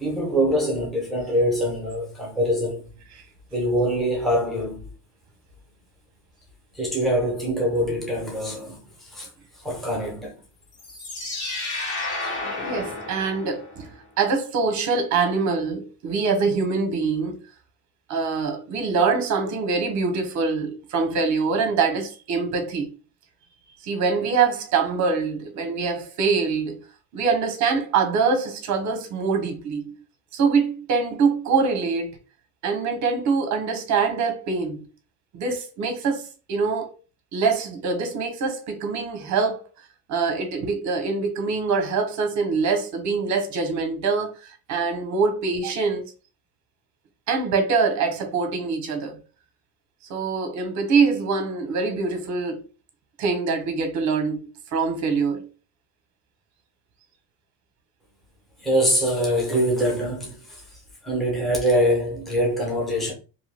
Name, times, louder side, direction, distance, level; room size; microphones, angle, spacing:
voice 1, 0.0-2.9 3.5-4.9 6.7-9.3 9.6-10.4 58.6-60.6 61.0-63.1, equal, ahead, 0.7 m, -24 dB
Alien windbells down, 10.7-13.9, left 2 dB, 70° left, 1.5 m, -31 dB
voice 2, 12.6-17.4 18.1-22.9 23.8-26.8 27.1-30.0 30.3-32.2 32.6-34.9 35.3-36.9 37.3-39.6 40.1-46.0 47.3-49.2 50.1-52.6 53.2-55.5, right 4 dB, 45° right, 0.7 m, -24 dB
2.6 x 2.2 x 3.2 m
cardioid pair, 165°, 41 cm